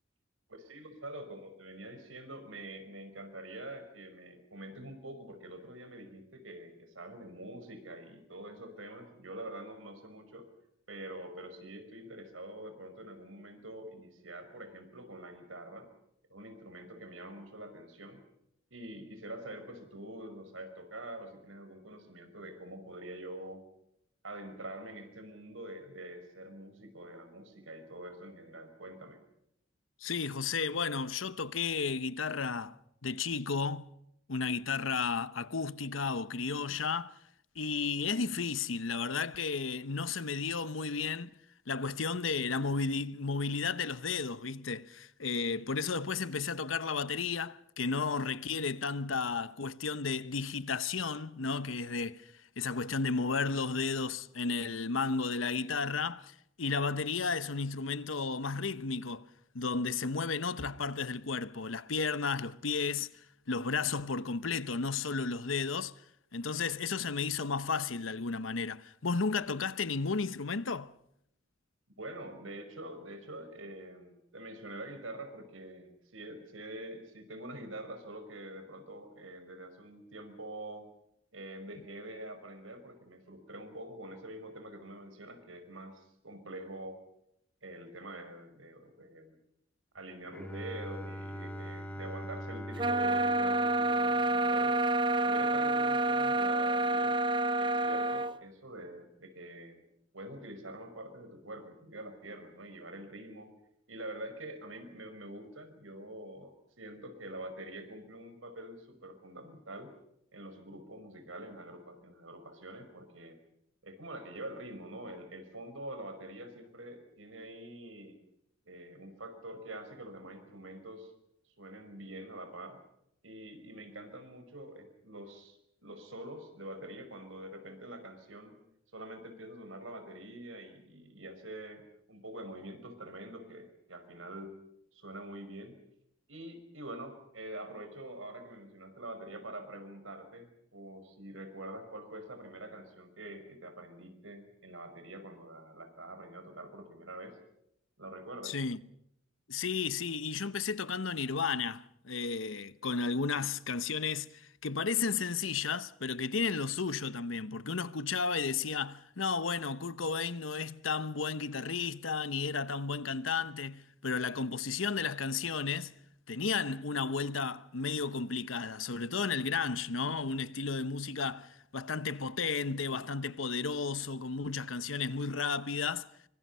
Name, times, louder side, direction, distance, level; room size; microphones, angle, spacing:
voice 1, 0.5-10.5 10.9-15.9 16.3-18.2 18.7-23.7 24.2-29.2 72.0-80.9 81.3-87.0 87.6-89.4 89.9-94.8 95.2-97.2 97.6-99.9 100.1-103.5 103.9-109.9 110.3-113.4 113.8-118.2 118.7-121.1 121.6-122.8 123.2-128.6 128.9-134.6 134.9-135.8 136.3-147.4 148.0-148.6, right 1 dB, 85° right, 5.3 m, -45 dB
voice 2, 30.0-32.8 33.0-33.9 34.3-37.2 37.6-41.3 41.7-59.3 59.5-63.2 63.5-65.9 66.3-70.9 148.4-148.8 149.5-166.0 166.3-176.1, left 5 dB, 85° left, 0.9 m, -33 dB
Bowed string instrument, 90.3-94.8, equal, 10° left, 2.6 m, -43 dB
sound 1, 92.8-98.3, right 2 dB, 25° right, 0.8 m, -28 dB
25.0 x 25.0 x 5.6 m
head